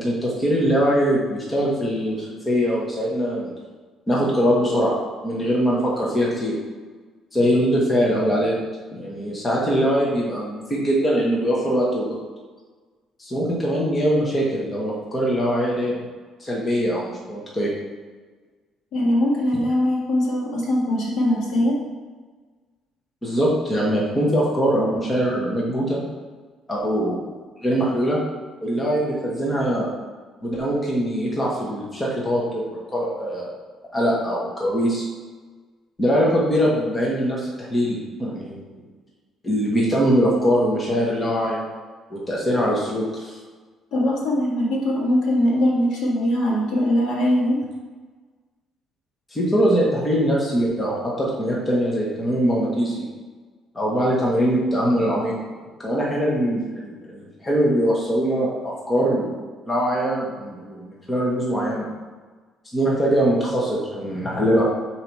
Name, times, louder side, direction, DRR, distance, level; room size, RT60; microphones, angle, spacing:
voice 1, 0.0-3.5 4.1-5.0 5.2-6.6 7.3-8.6 8.9-12.2 13.2-16.0 16.4-17.7 23.2-26.0 26.7-27.3 27.6-28.2 28.6-29.9 30.4-33.5 33.9-35.1 36.0-38.6 39.4-41.6 42.1-43.3 49.3-53.1 53.7-55.3 55.8-59.3 59.6-61.9 62.7-64.6, equal, 15° left, -5 dB, 1.1 m, -22 dB
voice 2, 18.9-21.8 43.9-47.6, left 1 dB, 60° left, -3 dB, 1.8 m, -21 dB
5.7 x 4.3 x 4.6 m, 1.4 s
cardioid pair, 165°, 0 cm